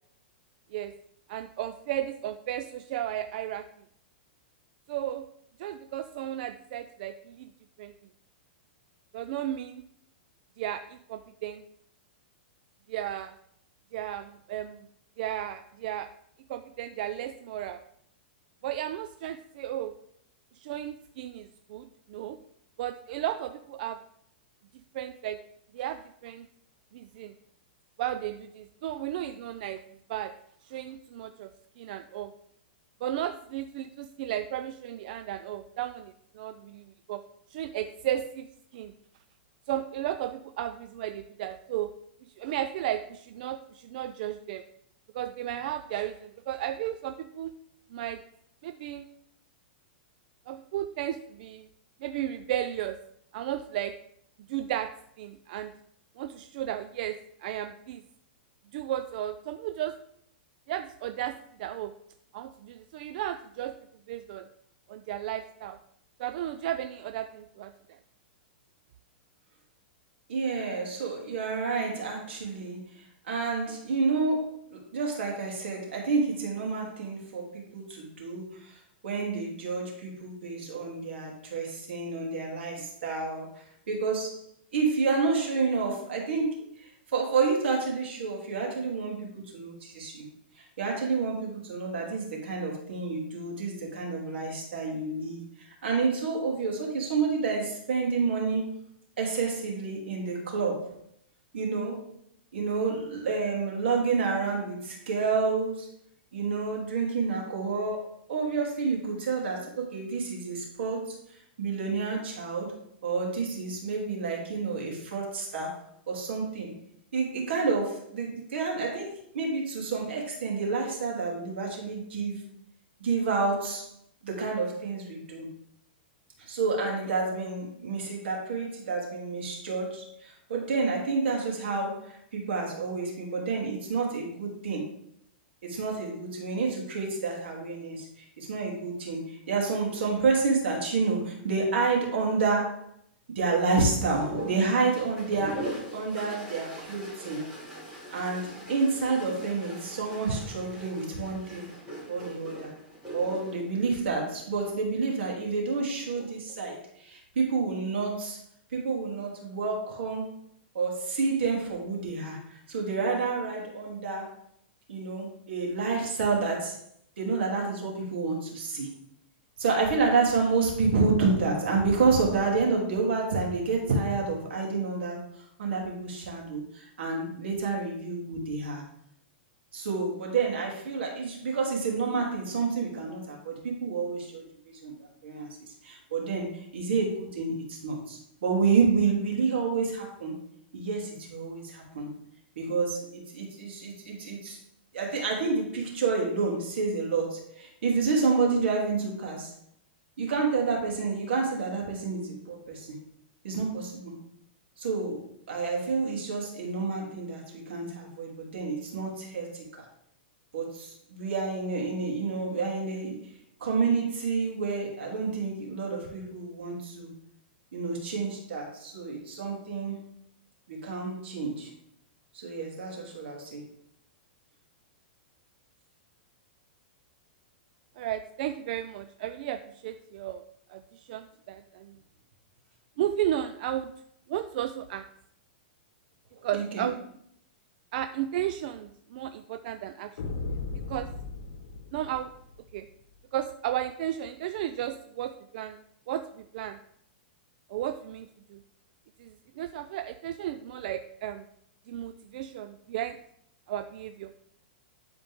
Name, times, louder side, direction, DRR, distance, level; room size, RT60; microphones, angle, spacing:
voice 1, 1.3-3.7 4.9-5.3 5.6-7.5 7.8-7.9 9.1-9.8 10.6-11.6 12.9-13.3 13.9-14.9 15.2-16.1 16.5-17.8 18.6-19.9 20.5-22.4 22.8-24.0 24.9-25.4 25.7-26.5 26.9-27.3 28.0-29.8 30.1-30.3 30.6-31.5 31.8-32.3 33.0-37.2 37.5-38.5 38.7-38.9 39.7-41.9 42.3-44.6 45.1-47.5 47.9-48.2 48.6-49.1 50.5-51.7 52.0-53.0 53.3-54.0 54.5-54.9 55.2-55.7 56.2-58.0 58.7-59.9 60.7-61.9 62.3-63.7 64.1-64.5 64.9-65.8 66.2-68.0 228.0-230.4 230.7-232.0 233.0-233.9 234.3-235.0 236.4-237.0 237.9-240.4 240.9-241.1 241.9-242.3 242.7-242.9 243.3-245.8 246.1-246.8 247.7-248.6 249.2-251.4 251.9-253.2 253.7-254.3, right 12 dB, 50° right, 10 dB, 0.4 m, -34 dB
voice 2, 70.3-84.5 84.7-90.2 90.6-98.7 99.2-100.9 101.5-102.0 102.5-105.9 106.3-111.2 111.6-112.8 113.0-115.8 116.1-116.7 117.1-122.4 123.0-123.9 124.2-125.5 126.4-134.8 135.6-142.8 143.3-147.5 148.1-151.7 152.1-152.7 153.1-158.4 158.7-160.3 160.7-164.3 164.9-166.8 167.2-168.9 169.6-178.8 179.7-190.4 190.7-192.1 192.6-194.6 194.9-199.5 200.2-203.0 203.4-204.2 204.8-209.8 210.5-213.2 213.6-217.1 217.7-220.0 220.7-221.7 222.3-223.6 236.4-236.9, right 4 dB, 80° right, -1 dB, 3.0 m, -29 dB
sound 1, 144.1-154.8 156.0-156.6, right 1 dB, 5° right, 2.8 m, -41 dB
sound 2, 240.2-242.8, left 4 dB, 75° left, 1.2 m, -36 dB
12.0 x 4.4 x 3.6 m, 0.71 s
hypercardioid pair, 155°, 6 cm